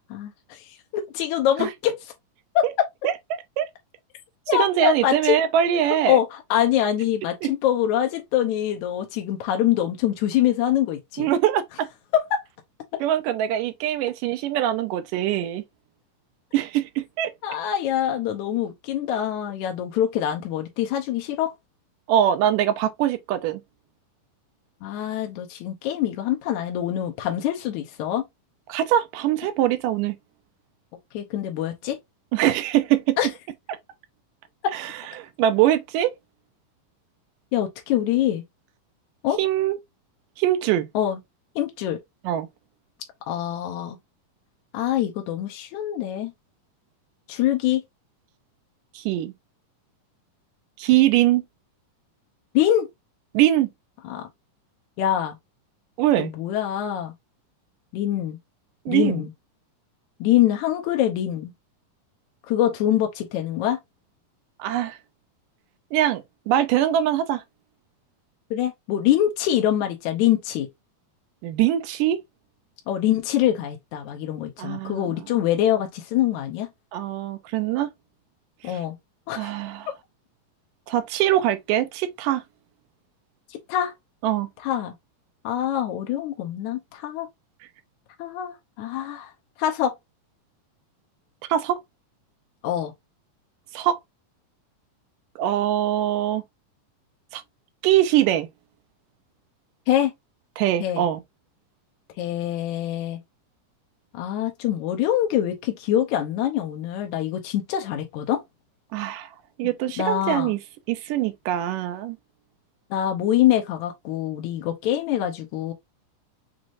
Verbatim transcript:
아 지금 너무 웃겼어. 시간 제한 맞춤 있다며. 빨리 해. 어 아니, 아니 맞춤법으로 하겠더니 너 지금 발음도 엄청 조심해서 하는 거 있지? 그만큼 내가 이 게임에 진심이라는 거지. 아 야 너 너무 웃긴다. 야 너 그렇게 나한테 머리띠 사주기 싫어? 어, 난 내가 받고 싶거든. 아 너 지금 게임 이거 한 판 안 해? 너 오늘 밤샐 수도 있어. 가자, 밤새 버리자, 오늘. 오케이 근데 뭐였지? 나 뭐 했지? 야 어떻게 우리 어? 힘, 힘줄. 어 힘줄. 어. 어, 아 이거 너무 쉬운데. 줄기. 기. 기린. 린? 린. 아, 야, 왜? 뭐야? 린, 린, 린, 린 한글의 린. 그거 두음 법칙 되는 거야? 아, 그냥 말 되는 것만 하자. 그래? 뭐 린치 이런 말 있잖아. 린치. 린치? 어, 린치를 가했다. 막 이런 거 있잖아. 아. 그거 우리 좀 외래어 같이 쓰는 거 아니야? 어, 그랬나? 어. 자, 치로 갈게. 치타. 치타? 어. 타. 아, 어려운 거 없나? 타. 타. 아, 타석. 타석? 어. 석. 어. 석기시대. 대. 대. 대. 어. 대. 아, 좀 어려운 게 왜 이렇게 기억이 안 나냐, 오늘. 나 이거 진짜 잘했거든? 아, 이게 또 시간 제한이 있, 있으니까. 나 모임에 가갖고, 우리 이거 게임 해가지고,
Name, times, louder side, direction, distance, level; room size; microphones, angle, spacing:
voice 1, 0.0-2.1 2.6-2.9 4.5-5.4 6.1-11.3 12.1-12.4 12.9-13.0 17.4-21.5 24.8-28.2 31.1-32.0 33.2-33.3 37.5-38.4 39.2-39.4 40.9-41.2 41.6-42.0 43.3-44.0 44.7-46.3 47.3-47.8 52.5-52.9 54.0-54.3 55.0-55.4 56.2-57.1 57.9-58.4 58.9-59.3 60.2-61.5 62.5-63.8 68.5-70.7 72.9-76.7 78.6-79.0 79.3-79.5 83.5-83.9 84.6-84.9 85.4-87.3 88.2-89.3 89.6-89.9 92.6-92.9 99.9-100.1 100.8-101.1 102.2-103.2 104.1-108.4 109.6-109.7 110.0-110.6 112.9-115.7, left 11 dB, 70° left, 2.1 m, -24 dB
voice 2, 3.0-3.7 4.5-6.2 7.4-7.5 11.2-11.9 13.0-15.6 16.5-17.3 22.1-23.6 28.7-30.2 32.3-33.2 33.7-33.8 34.7-34.9 35.2-36.1 39.4-39.8 40.4-40.9 42.3-42.5 49.0-49.3 50.8-51.4 53.3-53.7 56.0-56.3 58.9-59.2 64.6-65.0 65.9-67.4 71.4-72.2 74.6-75.1 76.9-77.9 78.6-78.8 79.4-79.9 80.9-82.4 84.2-84.5 91.5-91.8 93.7-94.0 95.4-96.4 97.3-97.4 97.8-98.5 100.6-101.2 108.9-109.3 109.6-110.6 110.9-112.2, right 12 dB, 80° right, 2.2 m, -22 dB
6.3 x 2.9 x 2.6 m
omnidirectional pair, 3.9 m